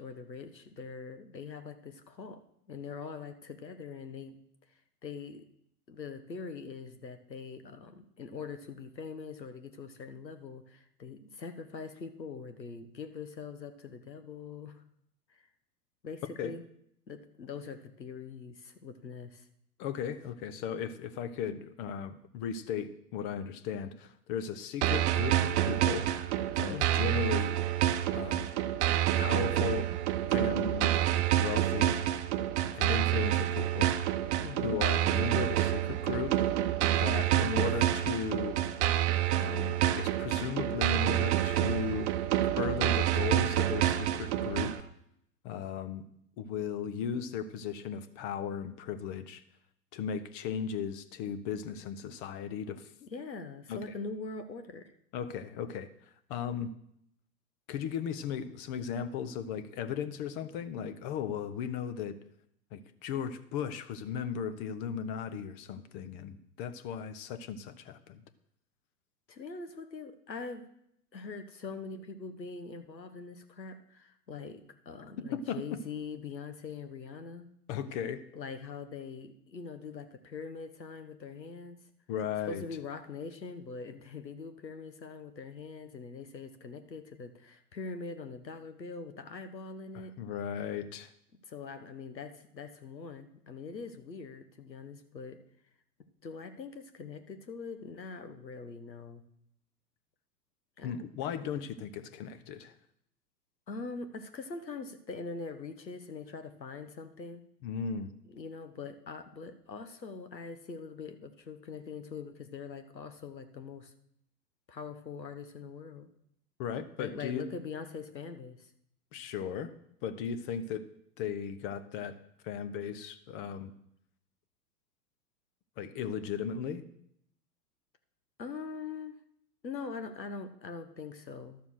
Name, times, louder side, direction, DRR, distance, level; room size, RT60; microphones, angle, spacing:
voice 1, 0.0-2.4 2.7-4.4 5.0-5.4 5.9-14.8 15.3-15.4 16.0-16.6 17.1-19.5 26.7-27.1 34.4-34.8 37.3-37.6 53.0-54.9 69.3-70.6 71.1-77.5 78.3-81.8 82.5-90.1 91.4-95.4 96.2-99.2 100.8-100.9 103.7-107.4 108.3-113.9 114.7-116.1 117.0-118.7 128.4-129.2 129.6-131.6, left 4 dB, 85° left, 9 dB, 1.4 m, -43 dB
voice 2, 19.8-26.1 26.5-27.5 28.1-28.5 29.2-29.9 30.3-31.1 31.4-32.0 32.7-33.9 34.6-36.4 36.9-38.6 39.3-42.1 42.6-44.8 45.4-46.0 46.4-49.4 49.9-52.9 53.7-53.8 55.1-56.7 57.7-62.2 62.7-68.2 75.2-75.8 77.7-78.2 82.1-82.6 89.9-91.1 100.8-102.7 107.6-108.1 116.6-117.5 119.1-119.7 120.0-120.9 121.2-122.2 122.4-123.7 125.8-126.8, left 7 dB, 30° left, 13 dB, 0.8 m, -36 dB
sound 1, 24.8-44.8, right 12 dB, 45° right, 0.9 m, -28 dB
12.0 x 7.1 x 6.3 m, 0.73 s
figure-of-eight pair, 105°, 50 cm